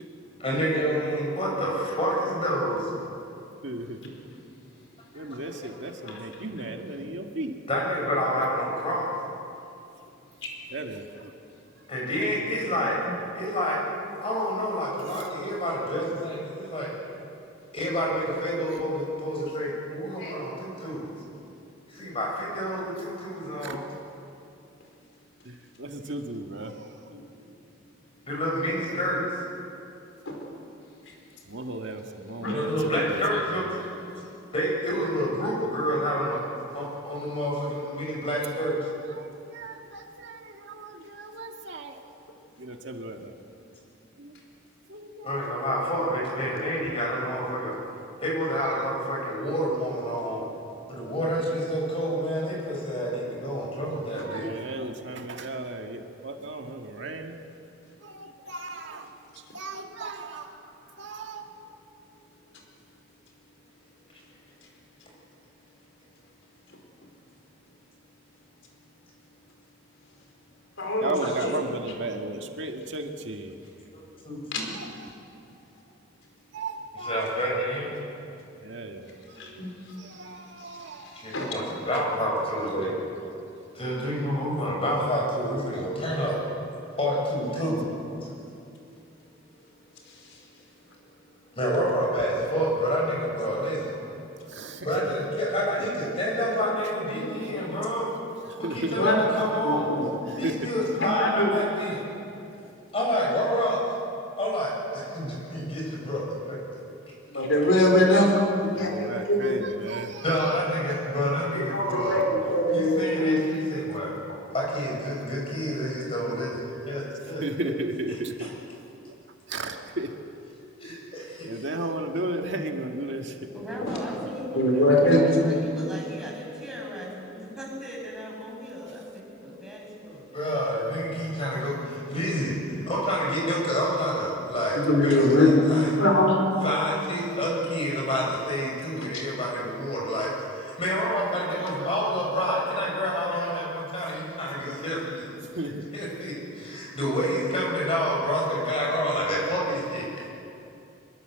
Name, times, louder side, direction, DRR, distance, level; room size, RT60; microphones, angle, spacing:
voice 1, 0.4-2.8 5.1-5.2 6.0-6.2 7.7-9.1 11.9-13.0 13.3-13.8 14.2-16.9 17.7-21.1 21.9-23.8 27.1-27.2 28.3-29.2 32.5-33.7 34.5-38.7 45.2-47.7 48.2-50.4 50.9-54.4 74.2-74.7 77.0-77.9 81.2-82.9 83.7-86.4 87.0-87.9 91.6-93.9 94.8-98.1 98.6-99.9 100.4-102.0 102.9-103.8 104.4-106.6 110.2-112.2 112.7-114.1 114.5-116.6 116.9-117.7 118.4-118.5 120.8-121.5 130.3-132.5 132.9-135.9 136.6-145.3 145.9-150.3, equal, 30° left, -2 dB, 7.7 m, -28 dB
voice 2, 3.6-4.0 5.1-7.5 10.7-11.3 15.1-15.3 18.7-18.8 23.6-23.8 25.4-26.9 31.5-33.7 38.2-42.0 42.6-43.3 44.2-44.4 44.9-45.9 48.6-48.9 53.9-57.4 58.0-59.1 59.5-60.5 61.0-61.4 71.0-73.6 74.6-75.1 76.5-77.3 78.6-79.7 80.0-81.1 87.5-87.7 93.8-94.1 94.5-95.0 98.5-99.0 100.3-100.7 108.7-110.6 117.4-118.6 119.1-119.2 119.5-120.1 120.9-121.0 121.5-123.8 145.4-145.8, right 2 dB, 65° right, 3 dB, 1.9 m, -35 dB
voice 3, 70.8-71.1 71.4-71.6 74.5-74.6 79.4-79.7 80.9-81.5 97.2-97.7 98.9-99.2 99.6-100.1 101.0-101.6 107.3-108.3 108.7-109.6 111.6-113.4 123.8-123.9 124.5-125.2 134.7-135.7 136.0-136.4 139.0-139.1, left 1 dB, 80° left, 1 dB, 4.7 m, -23 dB
voice 4, 123.5-130.3, equal, 5° right, -4 dB, 7.8 m, -37 dB
25.0 x 22.5 x 8.1 m, 2.6 s
head